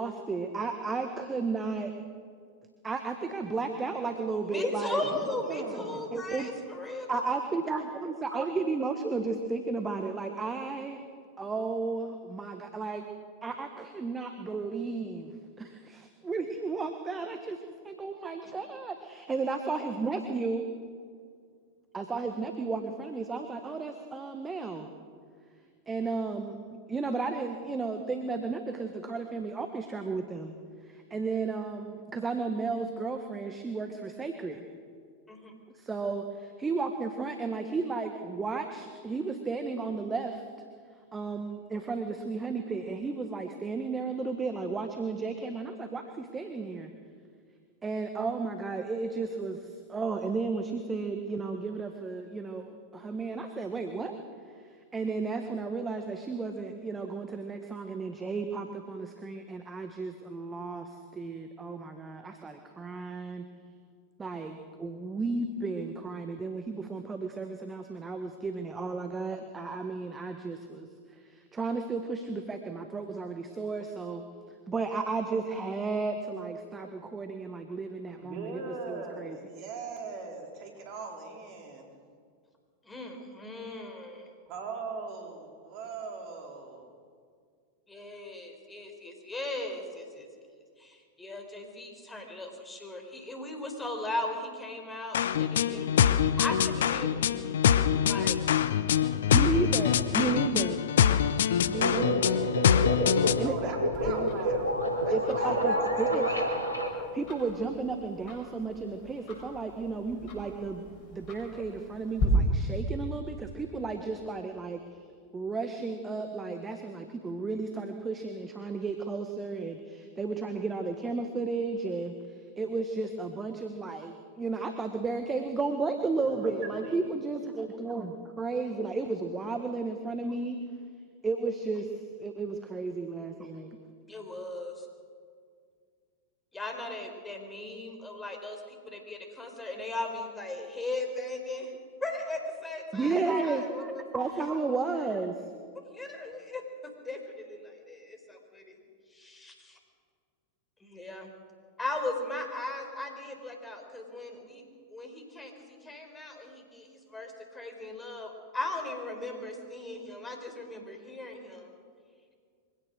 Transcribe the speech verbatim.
lost it. I, I could not. I, I think I blacked out like a little bit. Me too. Like, me too. It, it, for real. I, I think I, I would get emotional just thinking about it. Like I, oh my God, like I, I could not believe when he walked out. I just was like, oh my God. And then I saw his nephew. I saw his nephew walk in front of me, so I was like, oh, that's uh, Mel. And um, you know, but I didn't, you know, think nothing of it because the Carter family always traveled with them. And then, um, because I know Mel's girlfriend, she works for Sacred. Mm-hmm. So he walked in front and like, he like watched, he was standing on the left um, in front of the Sweet Honey Pit. And he was like standing there a little bit, like watching when Jay came out. And I was like, why is he standing here? And oh my God, it, it just was, oh, and then when she said, you know, give it up for, you know, her man, I said, wait, what? And then that's when I realized that she wasn't, you know, going to the next song. And then Jay popped up on the screen and I just lost it. Oh my God. I started crying, like weeping, crying. And then when he performed public service announcement, I was giving it all I got. I, I mean, I just was trying to still push through the fact that my throat was already sore. So, but I, I just had to like stop recording and like live in that moment. It was, it was crazy. Yes, take it all in. Mm-hmm. Oh, whoa. Yes, yes, yes, yes, yes, yes, yes. Yeah, Jay-Z turned it up for sure. He, we were so loud when he came out. I couldn't hear like, me neither, me neither. It's like the pits. People were jumping up and down so much in the pits. It felt like, you know, we like the the barricade in front of me was like shaking a little bit because people like just started like rushing up. Like that's when like people really started pushing and trying to get closer, and they were trying to get all their camera footage, and it was just a bunch of like, you know, I thought the barricade was gonna break a little bit. Like people just were going crazy. Like it was wobbling in front of me. It was just, it, it was crazy last night. It was. Y'all know that, that meme of like those people that be at a concert and they all be like headbanging at the same time? Yeah, that's how it was. It was definitely like that. It's so funny. Yeah. I was, my eyes, I did black out because when we, when he came, because he came out and he did his verse to Crazy in Love, I don't even remember seeing him. I just remember hearing him.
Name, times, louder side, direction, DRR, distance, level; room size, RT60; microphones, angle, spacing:
voice 1, 0.0-1.9 2.8-5.0 6.1-6.5 7.1-11.0 11.4-13.1 13.4-17.6 17.8-20.7 21.9-24.9 25.9-26.6 26.9-30.5 30.9-34.6 35.7-40.4 41.1-46.9 47.8-54.1 54.9-63.4 64.2-74.2 74.7-79.4 99.3-100.8 101.7-102.4 103.4-103.6 104.0-104.3 105.1-106.3 107.1-110.8 111.1-114.8 115.3-130.6 131.2-133.7 142.9-145.4, right 4 dB, 15° right, 6 dB, 1.5 m, -33 dB
voice 2, 4.5-7.1 18.4-18.5 35.3-35.5 82.8-84.3 87.9-90.3 90.8-97.5 98.0-98.4 101.1-101.4 128.7-128.8 134.1-134.9 136.5-141.7 142.0-144.0 145.7-148.8 149.1-149.8 150.8-151.3 151.8-154.6 154.9-161.7, left 2 dB, 10° left, 3 dB, 4.3 m, -38 dB
voice 3, 5.0-6.1 78.1-81.9 84.5-86.8 103.4-104.8 105.0-106.6 126.2-127.0, right 4 dB, 40° right, 1 dB, 4.5 m, -40 dB
sound 1, 95.1-103.5, left 9 dB, 60° left, 0.7 m, -25 dB
sound 2, 101.7-106.9, equal, 90° right, 3.0 m, -29 dB
Tick-tock, 103.9-112.3, left 3 dB, 40° left, 7.8 m, -41 dB
24.0 x 17.0 x 6.5 m, 2.1 s
figure-of-eight pair, 90°, 0 cm